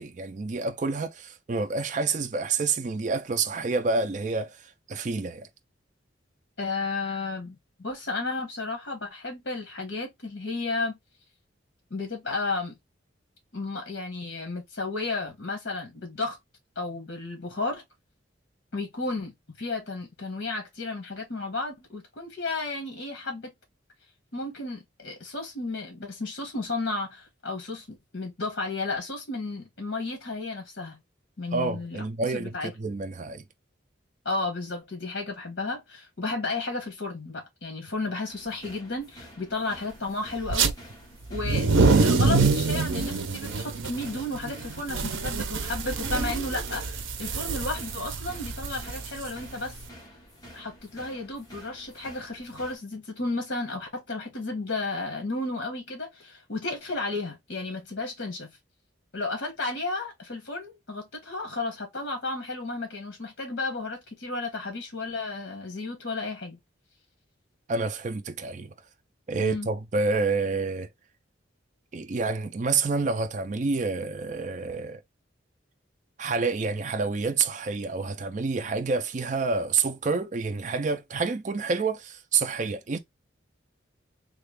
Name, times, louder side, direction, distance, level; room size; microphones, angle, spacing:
voice 1, 0.0-5.5 31.5-33.4 67.7-68.7 69.3-70.9 71.9-75.0 76.2-83.0, right 4 dB, 40° right, 0.4 m, -28 dB
voice 2, 6.6-11.0 11.9-12.7 13.5-16.4 16.7-17.8 18.7-23.5 24.3-31.0 31.4-32.7 34.2-40.8 41.3-41.7 42.0-49.8 50.5-58.5 59.1-66.6 69.4-69.7, left 3 dB, 60° left, 1.2 m, -33 dB
sound 1, 38.3-52.8, equal, 20° left, 1.4 m, -50 dB
masking tape reversed, 40.4-40.7 41.3-49.8, right 4 dB, 85° right, 0.6 m, -25 dB
3.3 x 2.4 x 3.4 m
head